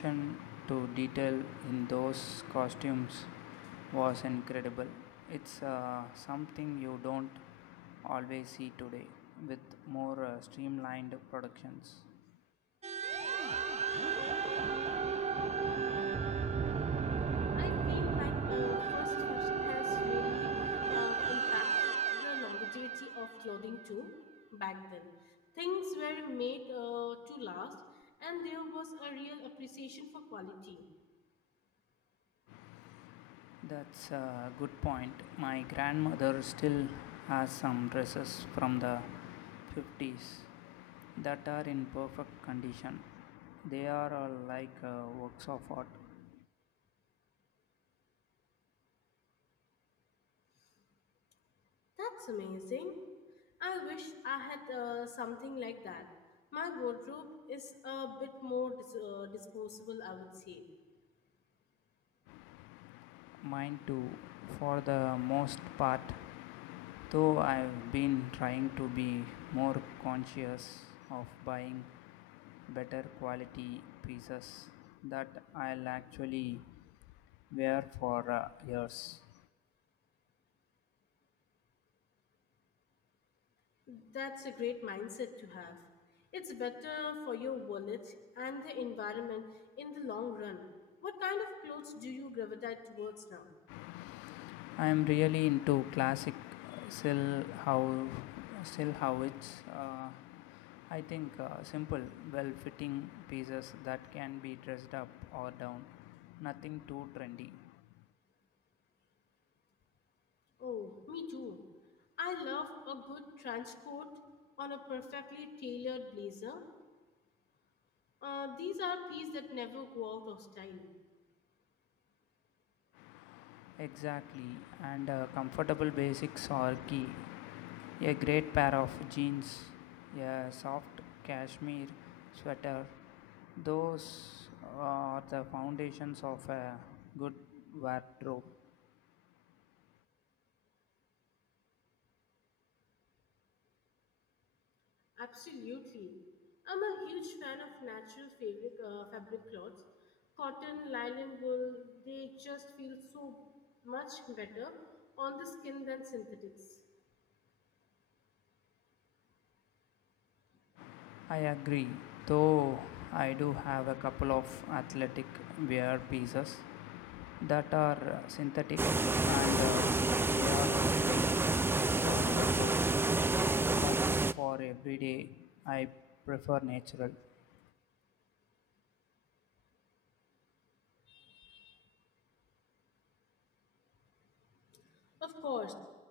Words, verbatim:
attention to detail in those costumes was incredible. It's uh, something you don't always see today with more uh, streamlined productions. I feel like the first fashion has really uh, impacted the longevity of clothing too. Back then, things were made uh, to last, and there was a real appreciation for quality. That's a good point. My grandmother still has some dresses from the fifties that are in perfect condition. They are all like uh, works of art. That's amazing. I wish I had uh, something like that. My wardrobe is a bit more dis- uh, disposable, I would say. Mine too, for the most part, though I've been trying to be more conscious of buying better quality pieces that I'll actually wear for uh, years. That's a great mindset to have. It's better for your wallet and the environment in the long run. What kind of clothes do you gravitate towards now? I am really into classic still how still how it's uh, I think uh, simple, well fitting pieces that can be dressed up or down. Nothing too trendy. Oh, me too. I love a good trench coat on a perfectly tailored blazer. Uh, these are pieces that never go out of style. Exactly, and uh, comfortable basics are key. A great pair of jeans, a soft cashmere sweater, those are the foundations of a good wardrobe. Absolutely. I'm a huge fan of natural fabric, uh, fabric cloths. Cotton, nylon, wool, they just feel so much better on the skin than synthetics. I agree, though I do have a couple of athletic wear pieces that are uh, synthetic and uh, they are great, but for everyday I prefer natural. Of course,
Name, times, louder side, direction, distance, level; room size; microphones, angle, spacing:
voice 1, 0.0-12.2 32.5-46.4 62.3-76.9 77.5-79.3 93.7-107.8 122.9-138.5 160.8-176.0 176.3-177.2, left 20 dB, 75° left, 0.4 m, -37 dB
sound 1, 12.8-24.1, right 5 dB, 35° right, 0.9 m, -34 dB
voice 2, 17.5-24.1 24.5-25.1 25.6-27.7 28.2-30.8 52.0-53.0 53.6-56.1 56.5-60.6 83.9-85.8 86.3-89.5 89.8-90.6 91.0-93.5 110.6-111.6 112.2-114.1 114.6-116.6 118.2-120.9 126.5-126.6 145.2-146.1 146.6-149.7 150.4-153.4 153.8-154.7 155.2-156.5 181.1-181.7 184.7-184.8 185.2-185.7, left 6 dB, 60° left, 2.2 m, -41 dB
sound 2, 168.8-174.3, right 2 dB, 10° right, 0.5 m, -29 dB
24.0 x 21.5 x 2.3 m
hypercardioid pair, 45°, 19 cm